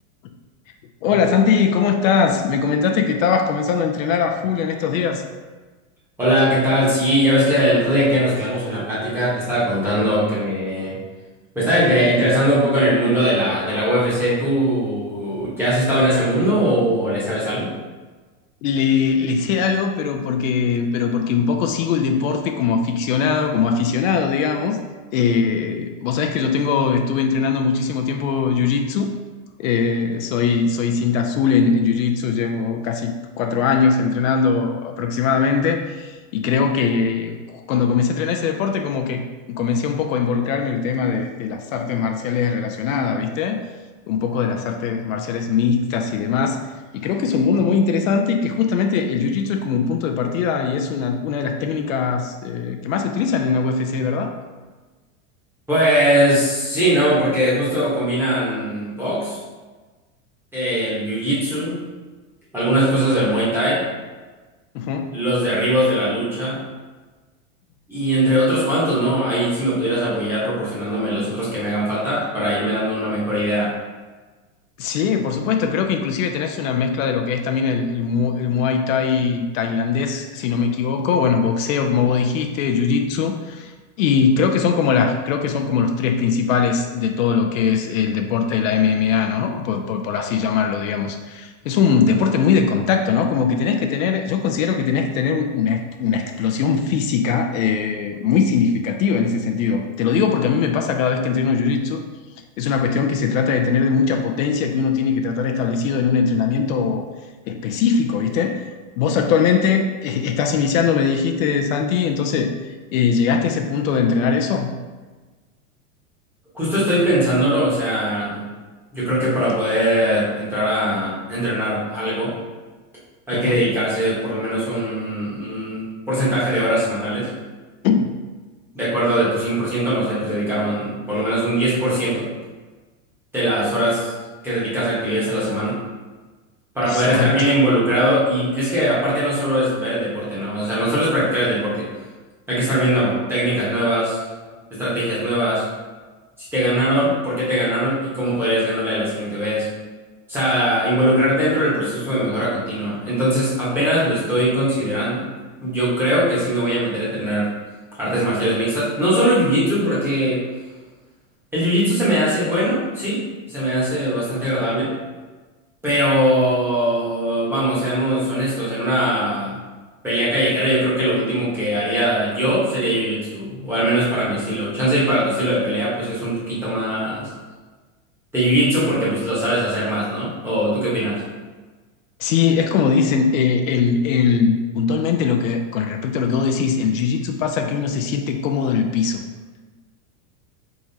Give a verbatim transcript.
Hola Santi, ¿cómo estás? Me comentaste que estabas comenzando a entrenar a full en estos días. Hola, ¿qué tal? Sí, ya ves que el otro día que nos quedamos en la plática te estaba contando que me, me estaba inter- interesando un poco en el mundo de la, de la U F C. ¿Tú ya has estado en ese mundo o, o le sabes algo? Le, le sé algo, pero porque, pero porque un poco sigo el deporte como aficionado, como aficionado, digamos. Eh, vos sabés que yo tengo, estuve entrenando muchísimo tiempo Jiu-Jitsu. Eh, soy, soy cinta azul en, en Jiu-Jitsu, llevo casi cuatro años entrenando aproximadamente. Y creo que cuando comencé a entrenar ese deporte, como que comencé un poco a involucrarme en el tema de, de las artes marciales relacionadas, ¿viste? Un poco de las artes marciales mixtas y demás. Y creo que es un mundo muy interesante y que justamente el Jiu-Jitsu es como un punto de partida y es una, una de las técnicas eh, que más se utilizan en la U F C, ¿verdad? Pues sí, ¿no? Porque justo combinan box, el jiu-jitsu, algunas cosas del Muay Thai, Ujú. los derribos de la lucha y entre otros cuantos, ¿no? Ahí si me pudieras apoyar proporcionándome los otros que me hagan falta para irme dando una mejor idea. Sí, por supuesto. Creo que inclusive tenés una mezcla de lo que es también el, mu- el Muay Thai tailandés, si no me equivoco. Bueno, boxeo, como vos dijiste, Jiu-Jitsu. Y creo que son como las, creo que son como los tres principales de todo lo que es el deporte de la M M A, ¿no? Por, por, por así llamarlo, digamos. Es un deporte muy de contacto, ¿no? Como que tenés que tener, yo considero que tenés que tener una, una explosión física eh, muy significativa en ese sentido. Te lo digo porque a mí me pasa cada vez que entreno Jiu-Jitsu. Es una cuestión que se trata de tener de mucha potencia que uno tiene que tratar establecido en un entrenamiento específico, ¿viste? Vos actualmente eh, estás iniciando, me dijiste, Santi, entonces, eh, ¿llegaste a ese punto de entrenar eso? Justo estoy pensándolo, o sea, yo creo que para poder entrar a entrenar algo hay que dedicarse por lo menos un, un porcentaje de horas semanales. De acuerdo de tu cien por ciento, no sé, te dedicaron por lo menos un diez por ciento de las horas que dedicas a actividades a la semana para poder estar Exacto. bien involucrado. Y es que aparte no solo es ver el deporte, ¿no? O sea, no solo es practicar el deporte, hay que estar viendo técnicas nuevas, estrategias nuevas, si te ganaron, por qué te ganaron y cómo podrías ganarle a la siguiente vez. O sea, involucrarte dentro del proceso de mejora continua. Entonces, apenas lo estoy considerando. Yo creo que sí me voy a meter a entrenar artes marciales mixtas. No solo jiu-jitsu, porque el jiu-jitsu se me hace bueno, sí, se me hace bastante agradable. Pero, vamos, seamos honestos, en una pelea callejera yo creo que lo último que haría yo sería jiu-jitsu. O al menos para mi estilo. Chance y para tu estilo de pelea, pues es un poquito más de jiu-jitsu porque pues lo sabes hacer más, ¿no? ¿O tú qué opinas? Sí, es como dicen, eh, el, el- puntualmente lo que, con respecto a lo que vos decís, en Jiu-Jitsu pasa que uno se siente cómodo en el piso.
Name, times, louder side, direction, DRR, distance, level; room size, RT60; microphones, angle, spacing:
voice 1, 1.0-5.2 18.6-24.8 25.1-29.2 29.6-39.2 39.5-43.6 44.1-46.6 46.9-54.3 64.7-65.2 74.8-83.7 84.0-102.0 102.6-107.0 107.5-114.7 123.3-123.6 127.8-128.1 136.8-137.5 182.2-189.2, left 6 dB, 75° left, 4 dB, 0.5 m, -21 dB
voice 2, 6.2-11.0 11.5-17.7 55.7-59.4 60.5-61.7 62.5-63.8 65.1-66.6 67.9-73.7 116.5-118.4 118.9-122.3 123.3-127.3 128.7-132.3 133.3-134.1 134.4-135.7 136.7-141.9 142.5-144.2 144.7-145.7 146.5-149.7 150.3-155.2 155.6-157.5 158.0-160.4 161.5-164.9 165.8-169.6 170.0-177.3 178.3-181.2, equal, 5° right, -9 dB, 1.0 m, -20 dB
3.6 x 3.1 x 2.7 m, 1.3 s
supercardioid pair, 150°, 40 cm